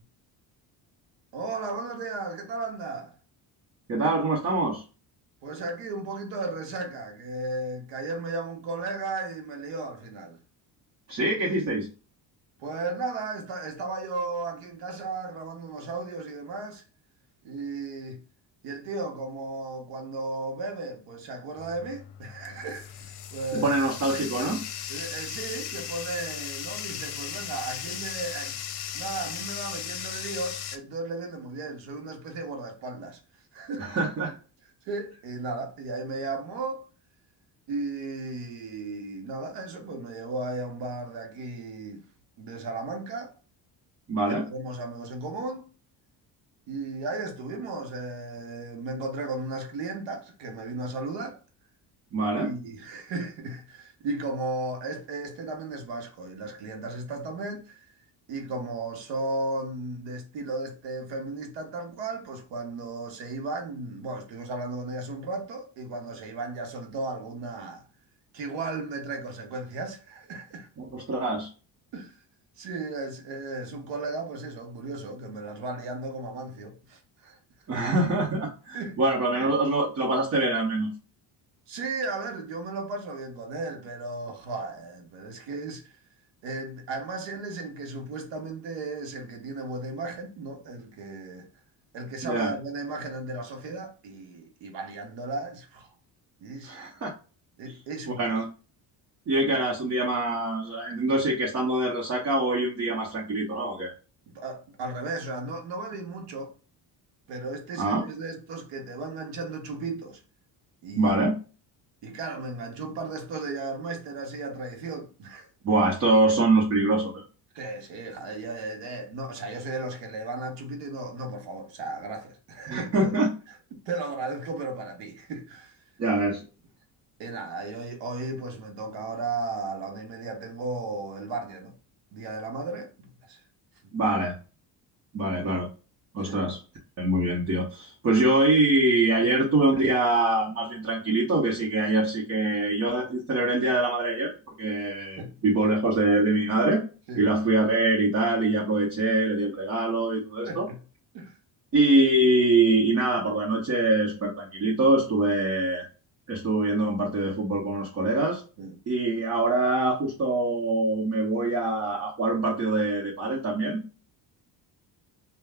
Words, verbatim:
Hola, buenos días, ¿qué tal andas? ¿Qué tal? ¿Cómo estamos? Pues aquí un poquito de resaca, que, que ayer me llamó un colega y me lió al final. ¿Sí? ¿Qué hicisteis? Pues nada, esta- estaba yo aquí en casa grabando unos audios y demás, y, y el tío, como cuando bebe, pues se acuerda de mí, Se pone pues nostálgico, ¿no? eh, eh, sí, se pone, ¿no? Dice, pues venga, ¿a quién le...? a- Nada, a mí me va metiendo en líos, entonces le viene muy bien, soy una especie de guardaespaldas. Sí, y nada, y ahí me llamó. Y nada, eso pues me llevó ahí a un bar de aquí de Salamanca, que Vale. tenemos amigos en común, y ahí estuvimos. Eh, me encontré con unas clientas que me vino a saludar Vale. y, y como este, este también es vasco y las clientas estas también, y como son de estilo de este feminista tal cual, pues cuando se iban, bueno, estuvimos hablando con ellas un rato y cuando se iban ya soltó alguna que igual me trae consecuencias. Ostras. Sí, es, es un colega, pues eso, curioso, que me las va liando como Amancio. Bueno, pero al menos os lo- te lo pasaste bien, al menos. Sí, a ver, yo me lo paso bien con él, pero, joder, pero es que es... eh, además él es el que supuestamente es el que tiene buena imagen, ¿no? El que, el que sabe dar Ya. buena imagen ante la sociedad y, y va liándolas. Es, es, es un caso. Bueno, y hoy que harás un día más. Entiendo sí que estando de resaca, hoy un día más tranquilito, ¿no? ¿O qué? A- Al revés, o sea, no, no bebí mucho, pero este es que es Ah, de estos que te van enganchando chupitos. Y, vale. y claro, me enganchó un par de estos de Jagermeister así a traición. Buah, estos son los peligrosos, ¿eh? Sí, sí, joder, yo, eh, eh, no, o sea, yo soy de los que le van al chupito y no, no, por favor, o sea, gracias. Te lo agradezco, pero para ti. Ya ves. Y nada, y hoy, hoy pues me toca ahora, a la una y media tengo el bar lleno. Día de la madre. Pues, Vale. Vale, claro. sí. Ostras, eh, muy bien, tío. Pues yo hoy, ayer tuve un día más bien tranquilito, que sí que ayer sí que yo celebré el Día de la Madre ayer, porque vivo lejos de, de mi madre, y Sí. la fui a ver y tal, y ya aproveché, le di el regalo y todo esto. Y, y nada, por la noche súper tranquilito, estuve, estuve viendo un partido de fútbol con unos colegas, y ahora justo me voy a, a jugar un partido de, de pádel también.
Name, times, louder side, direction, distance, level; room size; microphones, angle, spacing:
voice 1, 1.3-3.1 5.4-10.4 12.6-16.8 17.4-18.2 18.6-22.9 23.3-23.7 24.9-28.5 28.9-33.2 33.5-33.9 34.8-36.8 37.7-42.0 42.4-43.3 44.3-45.7 46.7-51.4 52.4-57.9 58.3-67.9 68.3-70.7 71.9-72.2 72.6-77.4 78.7-79.0 81.7-86.0 86.4-91.5 91.9-95.9 96.4-96.8 97.6-98.4 104.3-106.5 107.3-110.2 110.8-111.1 112.0-115.5 117.5-123.1 123.7-125.8 127.2-131.7 132.1-133.4 133.8-133.9 136.2-136.5 139.2-139.3 145.2-145.3 147.1-147.3 150.5-150.8 151.1-151.4 158.6-158.8, right 3 dB, 80° right, 1.0 m, -35 dB
voice 2, 3.9-4.8 11.1-11.9 23.5-24.6 33.8-34.3 44.1-44.5 52.1-52.5 70.8-71.5 77.7-80.9 92.2-92.5 96.6-97.1 98.0-98.4 99.3-103.9 107.8-108.0 111.0-111.3 115.6-117.2 122.7-123.3 126.0-126.4 133.9-134.3 135.1-135.7 136.1-136.6 137.0-144.3 144.6-146.8 147.2-150.7 151.7-155.9 156.3-158.4 158.9-163.8, right 2 dB, 40° right, 1.0 m, -24 dB
Bathtub (filling or washing), 21.6-30.8, left 9 dB, 65° left, 0.6 m, -37 dB
5.2 x 2.3 x 2.3 m
cardioid pair, 140°, 42 cm